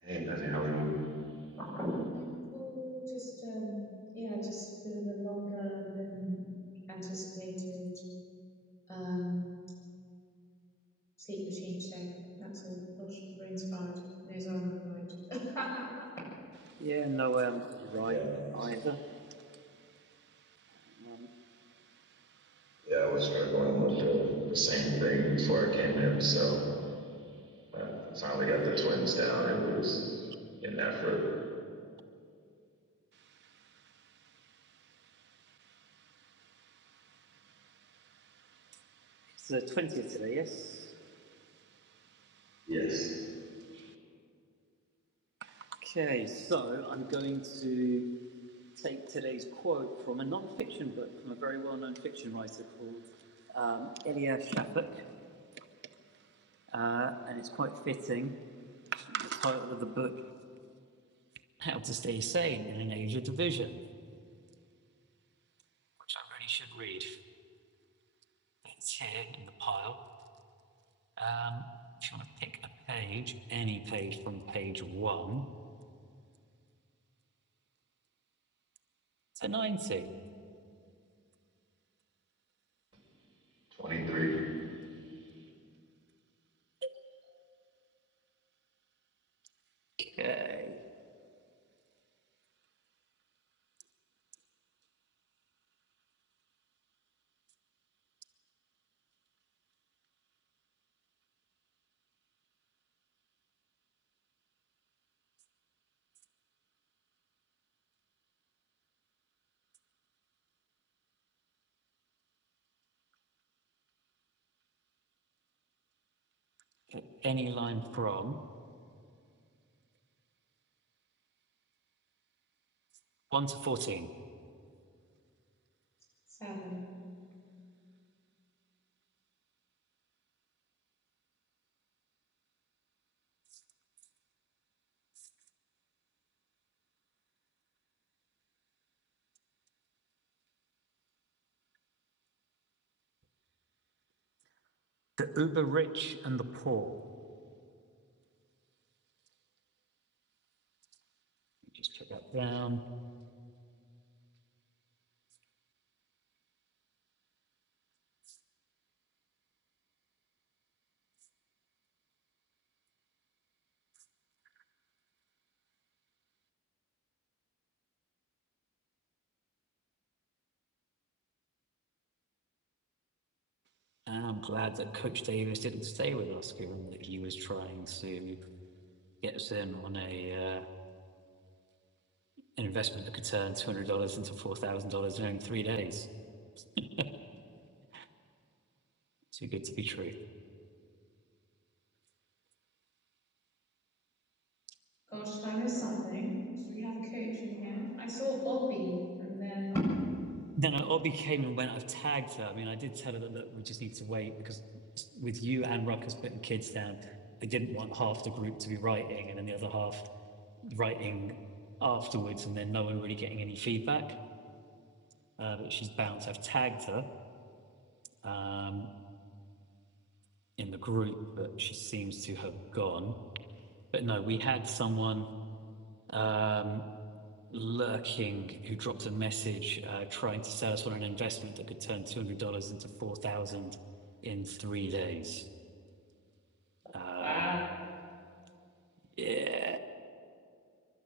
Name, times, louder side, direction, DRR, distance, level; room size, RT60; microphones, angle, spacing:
voice 1, 0.0-0.9 18.1-18.4 22.8-26.7 27.7-30.3 30.6-31.2 42.7-43.2 83.8-84.5, right 2 dB, 25° right, -4 dB, 6.3 m, -30 dB
voice 2, 1.6-3.8 4.1-6.4 6.9-7.9 8.9-9.5 11.2-12.1 12.4-14.0 14.2-15.0 15.3-16.1 126.4-126.8 195.1-199.8 237.2-237.6, equal, 15° left, -4 dB, 7.7 m, -37 dB
voice 3, 16.7-18.2 18.5-19.6 20.7-21.3 21.9-22.0 22.4-22.5 33.4-33.5 35.5-35.6 38.1-38.8 39.3-41.3 43.5-43.9 45.4-48.1 48.8-53.0 53.5-55.0 55.6-55.7 56.7-58.3 58.9-60.2 61.6-63.8 66.1-67.2 68.6-70.0 71.2-71.6 72.0-72.5 72.9-75.4 79.4-80.1 86.8-86.9 90.0-90.8 116.9-118.4 123.3-124.1 145.2-147.0 151.7-152.8 174.1-178.4 179.2-180.7 182.6-186.1 186.8-187.1 187.9-188.1 189.3-190.2 200.6-204.6 205.0-207.2 207.4-210.0 210.6-211.4 211.8-214.0 215.4-217.0 218.2-218.9 220.6-223.2 223.9-225.3 226.1-226.8 227.5-233.8 234.2-235.5 236.9-237.5 239.2-239.8, right 4 dB, 55° right, 8 dB, 0.9 m, -35 dB
27.0 x 12.5 x 9.2 m, 2.3 s
head